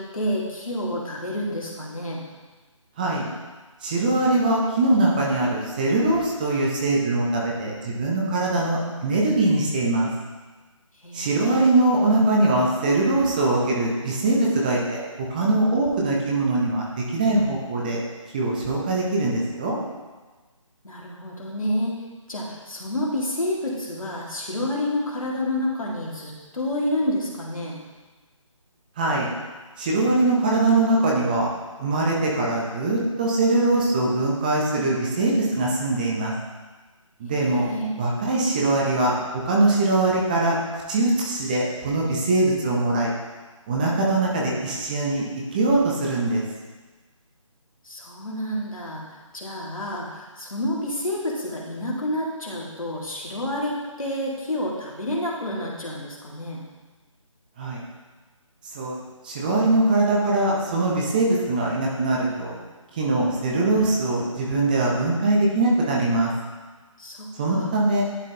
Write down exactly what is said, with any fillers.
って木を食べるんですかね？はい。シロアリは木の中にあるセルロースという成分を食べて自分の体のエネルギーにしています。シロアリのお腹にはセルロースを分ける微生物がいて、他の多くの生き物にはできない方法で木を消化できるんですよ。なるほどね。じゃあ、その微生物はシロアリの体の中にずっといるんですかね？はい。シロアリの体の中には生まれてからずっとセルロースを分解する微生物が住んでいます。でも、若いシロアリは他のシロアリから口移しでこの微生物をもらい、お腹の中で一緒に生きようとするんです。そうなんだ。じゃあ、その微生物がいなくなっちゃうと、シロアリって木を食べれなくなっちゃうんですかね？はい。そう、シロアリの体からその微生物がいなくなると、木のセルロースを自分では分解できなくなります。そっそのたか。め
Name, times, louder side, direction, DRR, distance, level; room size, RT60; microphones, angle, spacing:
voice 1, 0.0-2.2 11.0-11.6 20.8-22.0 22.3-27.8 37.3-38.0 47.8-49.0 49.3-56.6 67.0-67.7, left 1 dB, 85° left, -3 dB, 1.8 m, -29 dB
voice 2, 3.8-10.1 11.1-18.0 18.3-19.7 29.0-29.3 29.8-31.5 31.8-36.3 37.2-37.7 38.0-43.1 43.7-46.4 57.6-57.8 58.7-62.6 62.9-66.3 67.3-68.0, right 2 dB, 15° right, -3 dB, 0.6 m, -22 dB
11.0 x 3.8 x 2.8 m, 1.3 s
figure-of-eight pair, 155°, 17 cm